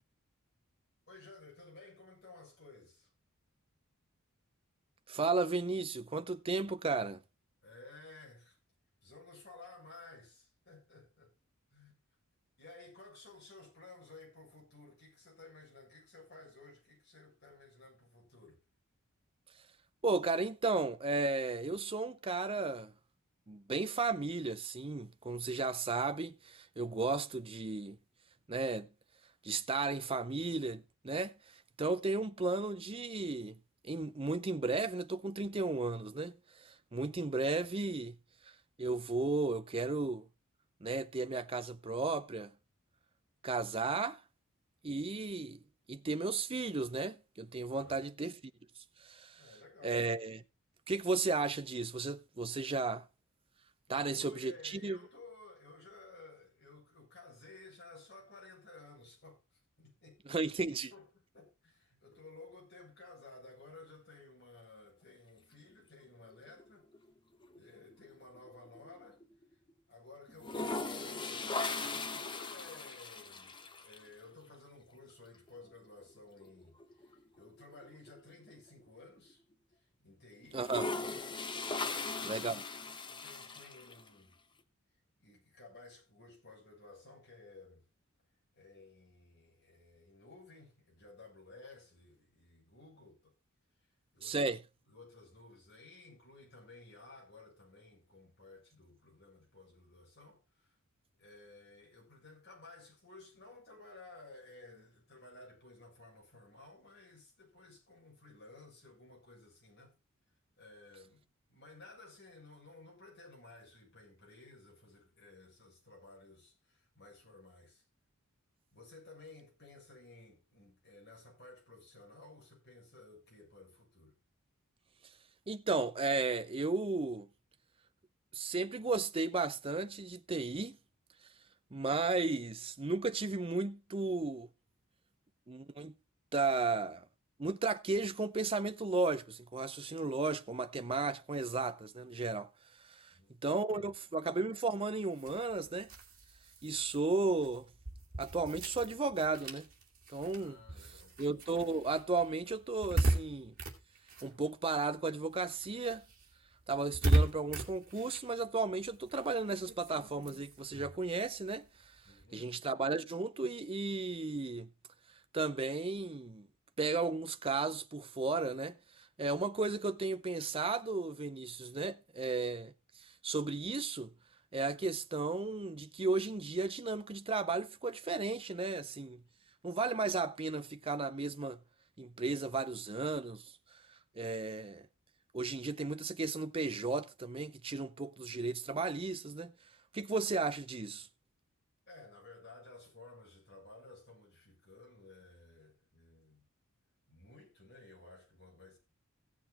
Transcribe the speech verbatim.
Oi, Jander, tudo bem? Como estão as coisas? Fala, Vinícius, quanto tempo, cara? É, precisamos falar mais. E aí, quais são os seus planos aí para o futuro? O que que você está imaginando? O que que você faz hoje? O que que você está imaginando para o futuro? Pô, cara, então, é, eu sou um cara bem família, assim, como você já sabe, eu gosto de, né, de estar em família, né? Então eu tenho um plano de, em- muito em breve, né? Eu tô com trinta e um anos, né? Muito em breve eu vou, eu quero, né, ter a minha casa própria, casar e, e ter meus filhos, né? Eu tenho vontade de ter filhos. É legal. O que que você acha disso? Você, você já tá nesse Olha, eu objetivo? tô, eu já, eu, eu casei já só há quarenta anos só. Não entendi. Eu estou longo tempo casado. Agora eu já tenho uma, tenho um filho, tenho uma neta, eh, tenho uma nova nora. Agora que eu tô, o futuro é, é, eu estou fazendo um curso aí de pós-graduação em, eu trabalhei já há trinta e cinco anos em T I. Aham, legal. E eu pensei em, em acabar esse curso de pós-graduação que é, é em, é em nuvem, de A W S e, e Google e outras, Sei. e outras nuvens aí, inclui também I A agora também como parte do programa de pós-graduação. É, eu pretendo acabar esse curso, não trabalhar, é, trabalhar depois na forma formal, mas depois como um freelance, alguma coisa assim, né? É, mas nada assim, não, não, não pretendo mais ir para a empresa, fazer é, esses trabalhos mais formais. Você também pensa em, em, é, nessa parte profissional? Você pensa o que para o futuro? Então, é, eu sempre gostei bastante de T I, mas nunca tive muito, muita, muito traquejo com o pensamento lógico, assim, com o raciocínio lógico, com matemática, com exatas, né, no geral. Então, eu, eu acabei me formando em humanas, né? E sou atualmente sou advogado, né? Então, Ah, legal. eu tô atualmente eu tô assim um pouco parado com a advocacia. Tava estudando para alguns concursos, mas atualmente eu tô trabalhando nessas plataformas aí que você já conhece, né? A Uhum. gente trabalha junto e, e também pega alguns casos por fora, né? É uma coisa que eu tenho pensado, Vinícius, né? É, sobre isso é a questão de que hoje em dia a dinâmica de trabalho ficou diferente, né? Assim, não vale mais a pena ficar na mesma empresa vários anos. É, hoje em dia tem muito essa questão do P J também, que tira um pouco dos direitos trabalhistas, né? O que que você acha disso? É, na verdade, as formas de trabalho elas estão modificando é, é, muito, né? Eu acho que vão- vai,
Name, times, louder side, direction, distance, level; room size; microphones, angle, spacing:
voice 1, 1.1-3.1 7.6-8.6 9.0-11.3 11.7-12.0 12.6-18.6 47.7-48.1 49.4-50.0 53.9-60.2 60.9-66.9 67.5-69.2 69.9-79.4 79.7-80.6 81.6-82.6 83.0-84.4 85.2-87.9 88.5-93.3 94.1-94.5 94.9-100.8 101.2-110.0 110.6-117.8 118.7-124.2 143.1-143.3 143.7-143.9 150.4-151.2 162.0-162.5 179.4-179.5 191.9-196.5 197.1-198.8, left 3 dB, 50° left, 7.3 m, -55 dB
voice 2, 5.1-7.2 20.0-22.9 23.5-28.0 28.5-28.9 29.4-31.3 31.8-33.6 33.8-38.1 38.8-40.2 40.8-42.5 43.4-44.2 44.8-45.6 45.9-48.3 49.0-49.4 49.8-50.4 50.9-53.0 53.9-55.0 60.3-60.9 80.5-80.9 82.2-82.6 94.2-94.6 125.5-127.3 128.3-130.8 131.7-134.5 135.5-135.9 136.3-137.0 137.4-142.5 142.8-143.1 143.4-145.9 146.6-147.7 148.2-149.7 150.1-150.6 151.2-153.5 154.2-156.0 156.7-161.7 162.3-164.7 165.3-166.5 166.8-172.7 173.0-174.1 174.5-179.2 179.6-181.6 182.0-183.5 184.2-184.9 185.3-189.5 189.9-191.1, right 3 dB, 25° right, 0.6 m, -34 dB
sound 1, 66.3-67.1 67.4-69.4 69.7-69.8 70.3-74.0 75.5-75.6 76.0-76.1 76.4-78.8 79.3-79.4 80.4-84.1, left 3 dB, 20° left, 0.9 m, -39 dB
sound 2, 145.1-155.0 155.3-162.2, right 1 dB, 40° right, 2.7 m, -37 dB
16.0 x 7.0 x 4.2 m
head